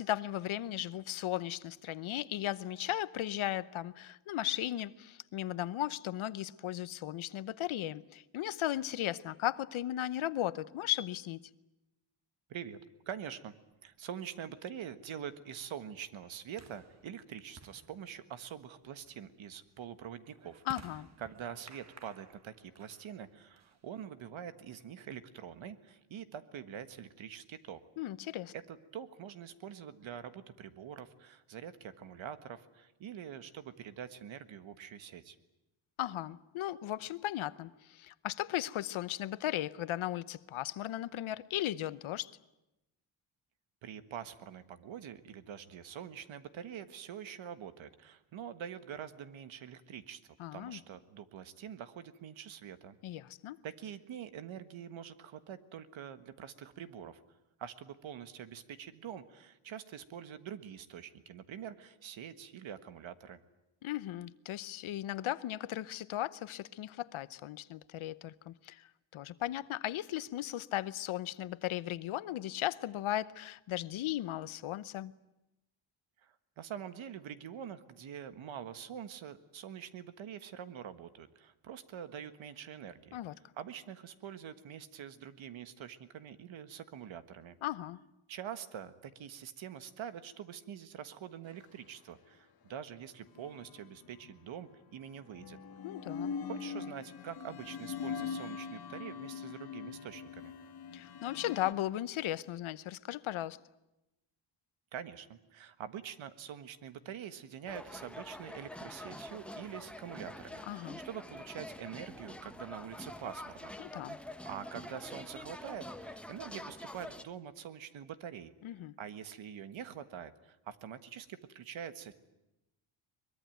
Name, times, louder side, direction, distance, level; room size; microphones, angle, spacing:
voice 1, 0.0-11.4 20.7-21.1 28.0-28.5 36.0-42.4 50.4-50.8 53.0-53.6 63.8-75.1 83.1-83.3 87.6-88.0 95.8-96.4 100.9-103.6 110.7-111.0 113.8-114.2 118.6-118.9, left 13 dB, 85° left, 0.9 m, -36 dB
voice 2, 13.1-13.5 13.8-20.6 21.2-27.8 28.5-35.4 43.8-50.2 50.5-53.0 53.6-57.2 57.6-63.4 76.2-83.2 83.6-87.6 88.3-95.6 96.4-100.5 104.9-113.8 114.4-118.5 119.0-122.1, right 9 dB, 75° right, 1.6 m, -45 dB
sound 1, 13.9-24.3, right 5 dB, 35° right, 1.4 m, -58 dB
sound 2, 93.4-94.3 95.2-101.7, left 6 dB, 50° left, 1.6 m, -42 dB
sound 3, 107.7-117.2, left 1 dB, ahead, 1.1 m, -46 dB
23.0 x 21.5 x 9.2 m
cardioid pair, 120°, 47 cm